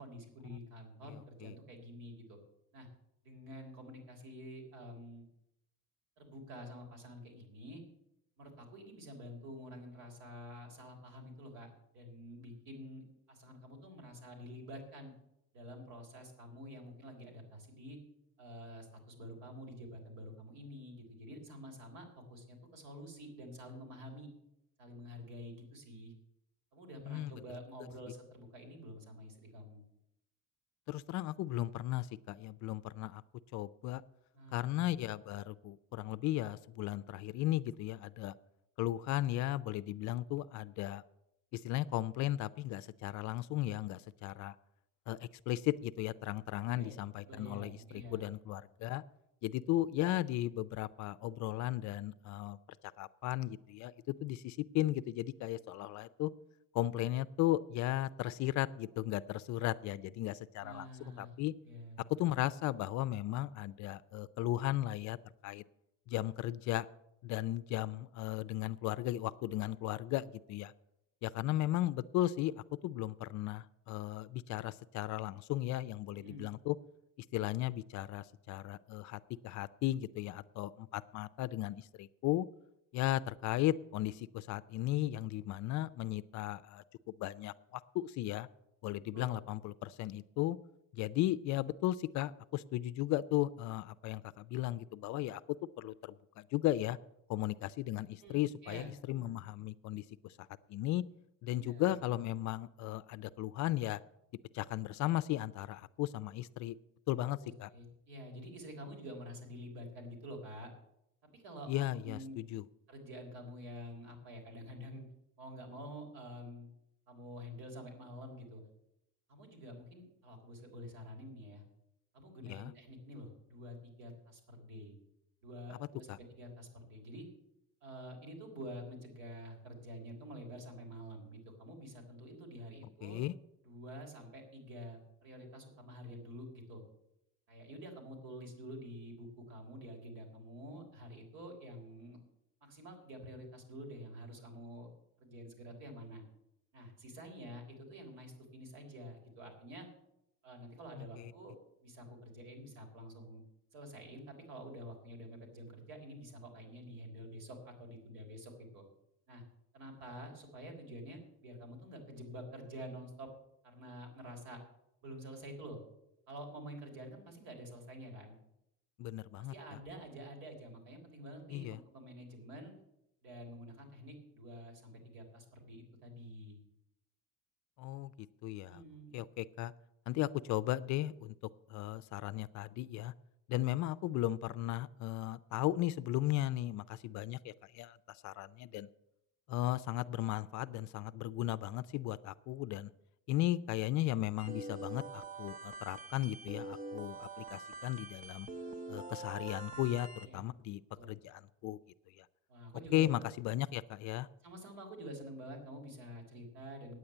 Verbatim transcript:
kondisiku di kantor kerjaan Oke. tuh kayak gini gitu. Nah, dengan komunikasi, mmm, terbuka sama pasangan kayak gini, menurut aku ini bisa bantu ngurangin rasa salah paham itu loh, Kak, dan bikin pasangan kamu tuh merasa dilibatkan dalam proses kamu yang mungkin lagi adaptasi di, eee, status baru kamu, di jabatan baru kamu ini gitu. Jadi sama-sama fokusnya tuh ke solusi dan saling memahami, saling menghargai gitu sih. Kamu udah pernah Mmm, bener coba juga ngobrol sih. seterbuka ini belum sama istri kamu? Terus terang aku belum pernah sih, Kak, ya, belum pernah aku coba, Nah, karena ya baru kurang lebih ya sebulan terakhir ini gitu ya, ada keluhan ya boleh dibilang tuh ada istilahnya komplain tapi nggak secara langsung ya, nggak secara, eee, eksplisit gitu ya, terang-terangan oke, disampaikan oleh kebayang, iya. istriku dan keluarga. Jadi tuh ya di beberapa obrolan dan, eee, percakapan gitu ya, itu tuh disisipin gitu. Jadi kayak seolah-olah itu komplainnya tuh ya tersirat gitu, nggak tersurat ya, jadi nggak secara langsung Nah, tapi iya, aku tuh merasa bahwa memang ada, eee, keluhan lah ya terkait jam kerja dan jam, eee, dengan keluarga, waktu dengan keluarga gitu ya. Ya karena memang betul sih aku tuh belum pernah, eee, bicara secara langsung ya yang boleh mhm, dibilang tuh istilahnya bicara secara, eee, hati ke hati gitu ya atau empat mata dengan istriku. Ya, terkait kondisiku saat ini yang di mana menyita, eee, cukup banyak waktu sih ya, boleh dibilang betul. delapan puluh persen itu. Jadi ya betul sih Kak, aku setuju juga tuh, eee, apa yang Kakak bilang gitu, bahwa ya aku tuh perlu terbuka juga ya, komunikasi dengan istri Mhm, supaya iya, istri memahami kondisiku saat ini dan juga iya. kalau memang, eee, ada keluhan ya dipecahkan bersama sih antara aku sama istri. Betul banget sih Kak. Oke, iya, jadi istri kamu juga merasa dilibatkan gitu loh, Kak. Tapi kalau Iya iya ngomongin setuju. kerjaan kamu yang, apa ya, kadang-kadang mau nggak mau, mmm, kamu handle sampai malam gitu, kamu juga mungkin kalau aku bose boleh saranin nih ya, kamu gunain Iya, teknik ini loh, dua tiga task per day, dua apa tuh dua Kak? sampai tiga task per day. Jadi, eee, ini tuh buat mencegah kerjanya tuh melebar sampai malam gitu. Kamu bisa tentuin tuh di hari itu Oke. dua sampai tiga prioritas utama harian dulu gitu. Kayak ya udah kamu tulis dulu di buku kamu, di agenda kamu, hari itu yang maksimal tiga prioritas dulu deh yang harus kamu kerjain segera tuh yang mana. Nah, sisanya itu tuh yang nice to finish aja gitu. Artinya, eee, nanti kalau ada Oke. waktu bisa aku kerjain, bisa aku langsung selesaiin, tapi kalau udah waktunya udah mepet jam kerja, ini bisa kok kayaknya di-handle besok atau ditunda besok gitu. Nah, kenapa? Supaya tujuannya biar kamu tuh nggak kejebak kerja nonstop karena ngerasa belum selesai itu loh. Kalau ngomongin kerjaan kan pasti nggak ada selesainya kan? Bener Pasti banget, Kak. ada aja ada aja, makanya penting banget nih Iya. untuk memanajemen dan menggunakan teknik dua sampai tiga tas per day itu tadi. Oh, gitu ya. Oke Mhm, oke, Kak. Nanti aku coba deh untuk, eee, sarannya tadi ya. Dan memang aku belum pernah, eee, tahu nih sebelumnya nih. Makasih banyak ya, Kak, ya atas sarannya dan Eee, sangat bermanfaat dan sangat berguna banget sih buat aku dan ini kayaknya ya memang bisa banget aku, eee, terapkan gitu ya, aku aplikasikan di dalam, eee, keseharianku ya, iya, terutama di betul. pekerjaanku gitu ya. Wah, aku juga Oke, makasih banyak ya, Kak, ya. sama-sama, aku juga seneng banget kamu bisa cerita dan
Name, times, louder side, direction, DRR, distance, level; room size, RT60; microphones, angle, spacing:
voice 1, 0.0-2.4 2.7-2.9 3.2-5.3 6.2-7.8 8.4-15.1 15.5-18.0 18.4-24.3 24.8-26.1 26.7-29.8 34.3-34.9 46.8-47.0 47.3-48.3 60.6-61.3 61.7-62.0 76.1-76.5 89.1-89.4 98.2-98.9 101.5-102.0 107.4-110.7 111.2-112.4 112.9-115.1 115.4-116.7 117.1-118.6 119.3-121.6 122.1-124.9 125.4-127.3 127.8-133.2 133.6-136.8 137.5-142.2 142.6-144.9 145.2-146.2 146.7-149.9 150.4-153.4 153.7-158.8 159.3-159.4 159.7-163.3 163.6-164.6 165.0-165.8 166.3-168.4 169.4-172.7 173.2-176.6 178.7-179.2 199.7-199.9 200.2-200.4 200.9-201.1 202.5-203.3 204.4-207.0, equal, 70° right, 2 dB, 3.8 m, -48 dB
voice 2, 27.1-27.4 30.9-33.2 33.5-34.0 34.5-38.3 38.8-41.0 41.5-44.5 45.1-49.0 49.4-52.6 53.0-56.3 56.7-60.9 61.2-61.5 62.2-65.2 65.4-65.6 66.1-66.9 67.2-70.7 71.2-72.5 72.8-76.8 77.3-82.5 82.9-86.8 87.2-88.5 88.8-90.6 90.9-95.4 95.8-97.0 97.3-101.0 101.4-104.0 104.5-106.8 107.1-107.7 111.7-112.6 122.5-122.7 126.1-126.2 133.0-133.3 151.0-151.3 169.0-169.8 171.5-171.8 177.8-178.8 179.1-179.7 180.1-181.3 181.7-183.1 183.5-188.9 189.5-192.9 193.3-198.5 198.9-200.8 201.1-201.8 202.2-202.3 202.9-204.3, left 15 dB, 55° left, 16 dB, 0.5 m, -36 dB
sound 1, 194.4-200.3, right 2 dB, 25° right, 0.8 m, -45 dB
9.5 x 8.6 x 7.8 m, 0.81 s
cardioid pair, 160°, 34 cm